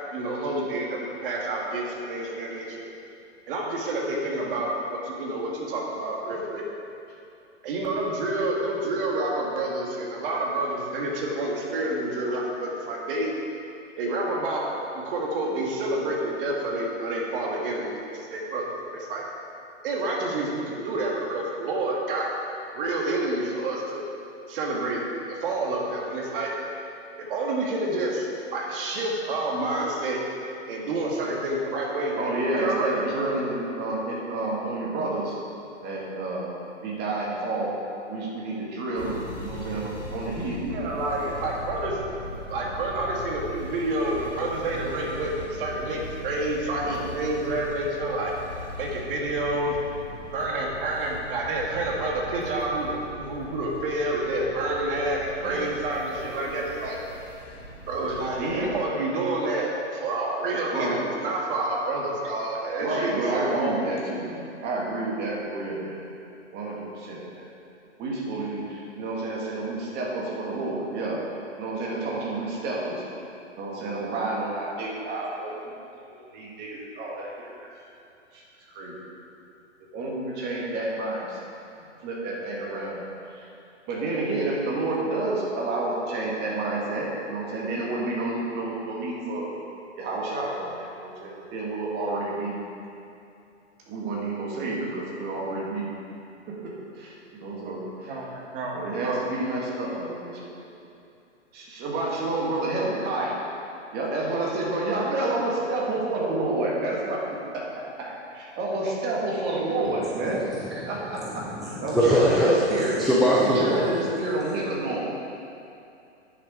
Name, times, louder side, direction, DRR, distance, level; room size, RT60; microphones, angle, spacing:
voice 1, 0.1-2.9 3.5-6.6 7.6-13.3 14.0-19.3 19.8-22.3 22.7-24.0 24.5-26.5 27.2-30.2 30.7-32.9 40.7-42.0 42.5-48.3 48.8-49.9 50.3-57.0 57.9-63.7 97.7-97.8 98.1-99.3, right 2 dB, 50° right, -1 dB, 1.9 m, -28 dB
voice 2, 32.1-35.4 35.8-36.5 36.8-37.7 38.1-40.9 46.8-47.1 55.4-55.7 58.4-58.8 60.7-61.0 62.8-66.0 66.5-67.5 68.0-71.2 71.6-73.0 73.6-75.7 76.1-77.7 78.3-78.4 78.7-78.9 79.9-81.5 82.0-83.5 83.9-89.4 90.0-92.6 93.9-95.9 96.5-98.1 98.7-100.4 101.5-103.4 103.9-107.2 107.5-107.6 108.0-110.4 110.9-113.0 113.4-115.0, right 2 dB, 30° right, -4 dB, 2.2 m, -29 dB
sound 1, 39.0-58.7, left 2 dB, 90° left, 1.5 m, -40 dB
voice 3, 111.4-113.8, equal, ahead, -7 dB, 0.4 m, -22 dB
9.5 x 7.0 x 4.9 m, 2.6 s
figure-of-eight pair, 120°, 36 cm